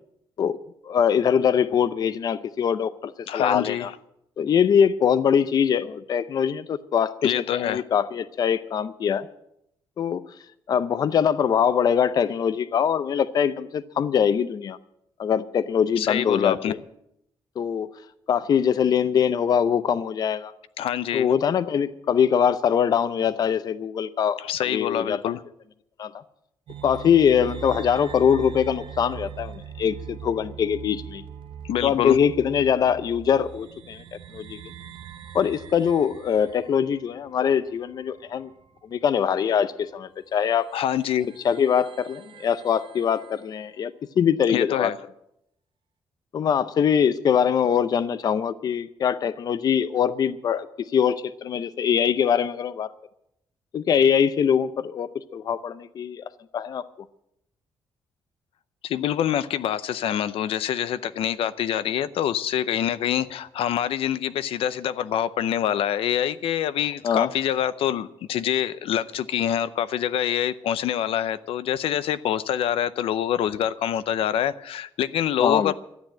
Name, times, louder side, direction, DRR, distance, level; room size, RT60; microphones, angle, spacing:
voice 1, 0.8-3.9 4.4-9.3 10.0-10.2 10.7-14.8 15.2-16.8 17.6-17.9 18.3-20.5 21.1-25.2 26.0-26.1 26.8-31.2 31.8-34.0 34.3-34.6 35.3-38.5 38.9-40.7 41.4-43.9 44.2-44.9 46.3-50.7 50.9-52.9 53.7-56.2 56.5-56.8 67.0-67.3 75.4-75.7, left 8 dB, 45° left, 15 dB, 0.5 m, -23 dB
voice 2, 3.3-3.9 7.2-7.8 16.0-16.7 20.8-21.3 24.4-25.4 31.7-32.2 40.7-41.3 44.5-45.0 58.8-75.7, left 10 dB, 80° left, 14 dB, 0.6 m, -25 dB
sound 1, 26.7-38.6 38.9-39.0 40.0-40.1 40.6-43.7, right 8 dB, 60° right, 0.9 m, -41 dB
13.5 x 9.6 x 8.8 m, 0.79 s
wide cardioid pair, 170°, 9 cm